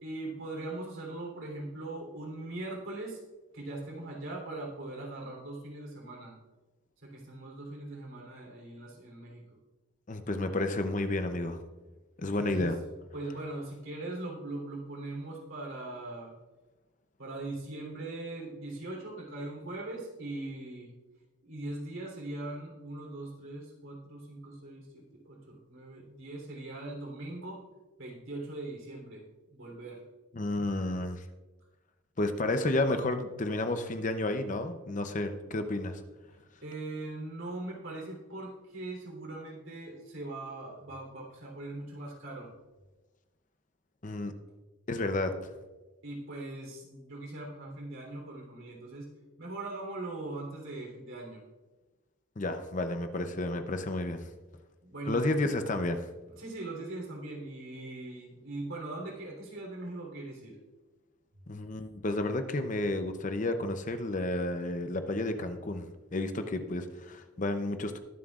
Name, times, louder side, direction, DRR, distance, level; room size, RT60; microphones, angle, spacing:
voice 1, 0.0-3.2 3.5-6.3 7.0-9.4 12.3-12.7 13.1-16.3 17.2-20.9 21.4-27.6 28.0-29.2 29.5-30.0 36.6-42.5 46.0-49.1 49.4-51.4 54.8-55.4 56.4-60.5, right 2 dB, 65° right, -1 dB, 3.4 m, -40 dB
voice 2, 10.1-11.6 12.2-12.8 30.3-31.2 32.2-36.0 44.0-44.3 44.9-45.3 52.4-54.2 55.1-56.1 61.5-68.0, left 2 dB, 35° left, 8 dB, 0.7 m, -31 dB
21.0 x 7.5 x 2.4 m, 1.2 s
head